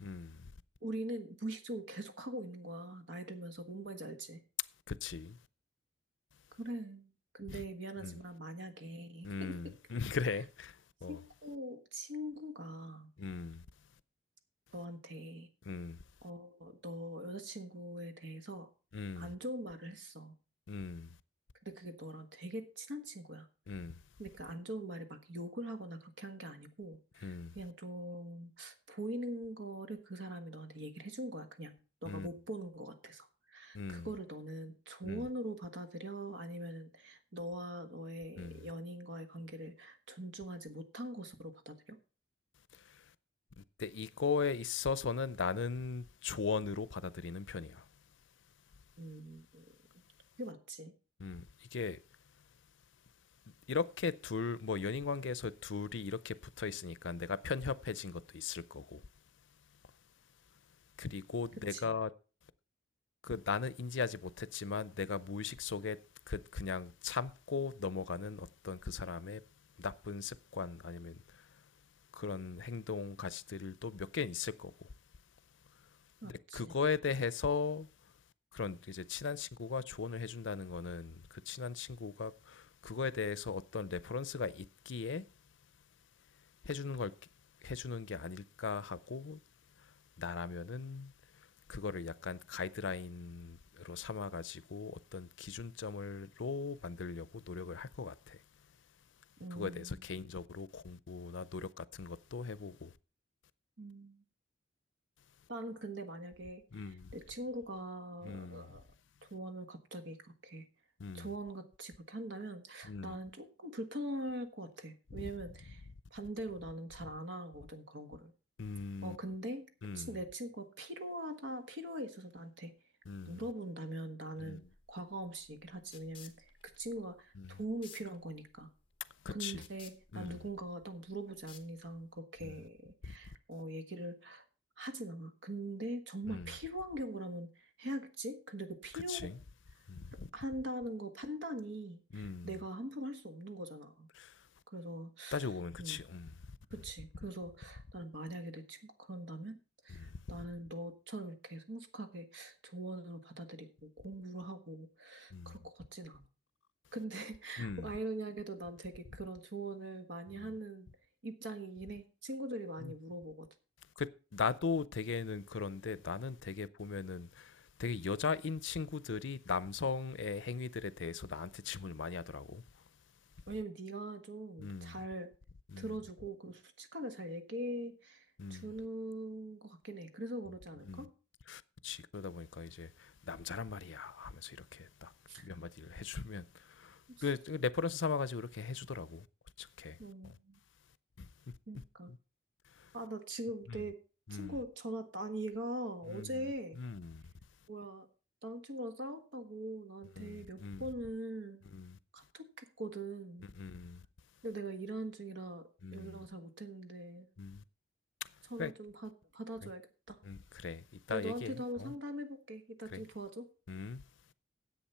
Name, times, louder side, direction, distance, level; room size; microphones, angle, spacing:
voice 1, 0.0-0.5 4.9-5.4 7.5-7.6 8.0-8.2 9.2-11.2 13.2-13.6 15.6-16.0 18.9-19.4 20.7-21.2 23.7-24.0 27.2-27.5 32.1-32.3 33.7-34.1 35.0-35.3 38.4-38.6 42.7-43.0 43.6-47.9 51.2-52.0 53.7-59.0 61.0-62.1 63.2-66.0 66.3-69.4 69.8-71.5 72.1-74.9 76.2-77.9 78.5-85.2 86.6-87.1 87.6-89.4 89.8-98.4 99.5-102.9 106.7-107.1 108.2-108.8 111.0-111.3 112.8-113.2 115.1-115.3 118.6-119.2 119.8-120.1 123.1-123.4 124.4-124.7 127.4-127.6 129.2-129.6 130.1-130.4 132.4-132.6 133.0-133.1 136.3-136.5 138.9-139.4 139.9-140.3 142.1-142.6 144.1-144.4 145.3-146.4 149.9-150.2 155.3-155.6 157.6-157.9 160.3-160.5 162.8-162.9 164.0-172.6 174.6-175.0 175.7-176.0 178.4-178.7 180.9-181.0 181.5-185.1 185.4-189.3 189.6-190.0 190.2-190.4 191.2-191.3 192.1-192.2 192.8-192.9 193.7-193.8 194.3-194.6 196.1-196.4 196.8-197.2 200.2-200.9 201.7-202.0 203.6-204.1 205.8-206.2 207.4-207.6 208.2-208.3 208.6-208.7 210.2-211.9 212.9-213.0 213.7-214.0, left 5 dB, 85° left, 0.5 m, -39 dB
voice 2, 0.8-4.4 6.6-9.7 11.1-13.1 14.7-15.5 16.2-18.7 19.2-20.3 21.6-23.5 24.2-31.8 32.0-42.0 49.0-49.6 50.4-50.9 61.7-61.9 76.2-76.7 99.4-100.1 103.8-104.2 105.5-108.8 109.3-110.7 111.1-115.8 116.1-118.3 119.0-122.7 123.2-124.6 124.9-128.7 129.3-134.4 134.8-139.3 140.1-144.1 144.7-145.4 145.8-146.0 146.7-149.6 149.8-156.2 156.9-160.9 161.2-163.5 173.5-175.3 175.8-178.2 178.5-181.1 185.3-185.4 190.0-190.6 191.7-192.1 192.9-194.0 194.3-196.8 197.7-198.1 198.4-201.6 202.1-203.5 204.4-207.3 208.5-210.2 211.1-213.5, right 1 dB, 80° right, 1.5 m, -43 dB
sound 1, 124.6-132.2, left 8 dB, 25° left, 1.2 m, -59 dB
10.5 x 7.9 x 5.6 m
head